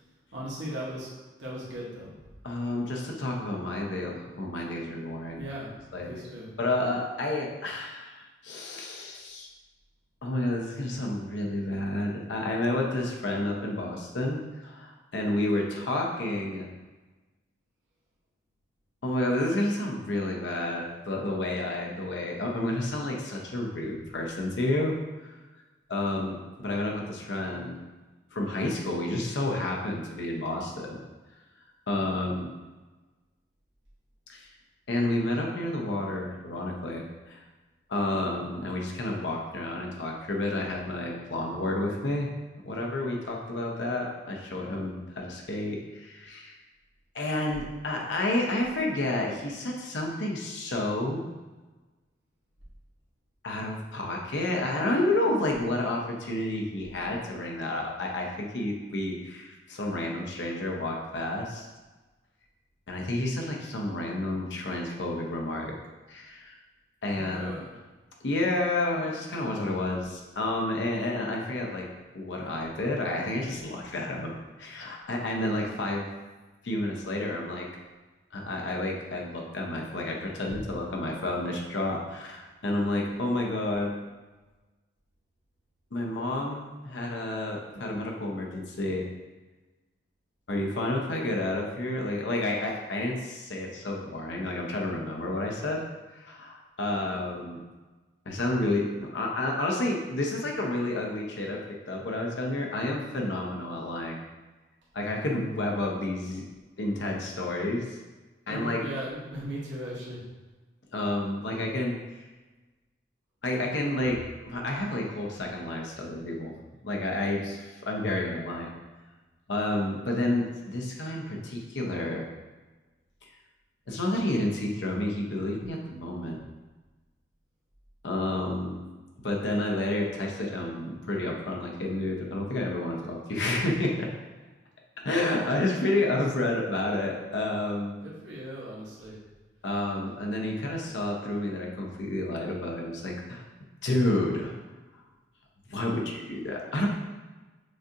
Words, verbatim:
Honestly, that was that was good though. Um, just to talk about my day of how my days are going, Yeah, it's like please do. but, uh, I oh my god, this is gonna sound really bad. I I met with this friend up in Boston, and we were talking oh my god, this is gonna sound really bad, the the way I the way I'm I'm gonna sound like such a rude person to you. Um, but I met up with this friend from high school, we just so happened to be in Boston. Um, and we met up near the water, ironically. Um, and we just kind of walked around and talked for a bit. I had my longboard with me. Whatever, we talked about that. I showed him how to skate. And I I, I forget, he said something so out of pocket. I don't even know like what opportunity he had to bring that up. I, I think he we some random stranger walked past and I think he said like some random transphobic remark. Oh my And god. yeah, it just kind of was what it was. Um, and, and I forget like what I did. I, I think I just looked at him, and, and then like five few minutes later, I'm like, I, I I, like I looked at my like I pretended to look at my phone to draw, and I'm like, oh my god, my mom had a had a medical emergency. Are you fine if I get out of here? Like like I I, I didn't say it so boring. Like I'm trying to remember what I said. Um, I sound really I, I, honestly, this is like a really ugly trait I picked up when I was younger. I am phenomenal at lying. Like I could web up these intense stories, and Um, like yeah, me too actually. um like I can I I can like I have like whole second lives to other people. Like I, I I'm very good at lying. Um, but then this guy in particular, it's not that he didn't see through me. He believed me at the moment. Um, but then I later texted him pretty upfront, like, "Hey, dude, I don't think I ever want to talk to you." I was pretty That's upfront about it. Um, good for you, honestly. um, and then he kind of saw through me that I completely lied about it. It was like, "Dude, why would you do that?"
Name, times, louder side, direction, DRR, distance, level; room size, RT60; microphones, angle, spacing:
voice 1, 0.3-1.1 1.4-2.2 5.4-5.7 6.1-6.5 67.1-67.7 80.6-80.7 108.5-110.2 138.0-139.1, equal, 75° right, -6 dB, 1.1 m, -37 dB
voice 2, 2.4-5.4 5.9-6.1 6.6-9.5 10.2-16.7 19.0-25.4 25.9-27.8 28.3-31.0 31.9-32.5 34.3-34.5 34.9-37.4 37.9-42.3 42.6-46.6 47.1-51.3 53.4-61.7 62.9-65.7 66.1-66.6 67.0-67.5 68.2-71.9 72.1-74.3 74.6-76.1 76.6-77.7 78.3-83.9 85.9-89.1 90.5-95.8 96.1-97.6 98.3-101.6 101.9-104.2 104.9-106.5 106.8-108.0 108.5-108.8 110.9-112.0 113.4-114.2 114.4-116.5 116.8-118.7 119.5-122.2 123.2-123.3 123.9-126.4 128.0-128.8 129.2-134.1 135.0-138.0 139.6-143.4 143.8-144.6 145.7-146.9, left 1 dB, 75° left, 0 dB, 0.7 m, -30 dB
6.3 x 2.5 x 2.7 m, 1.2 s
head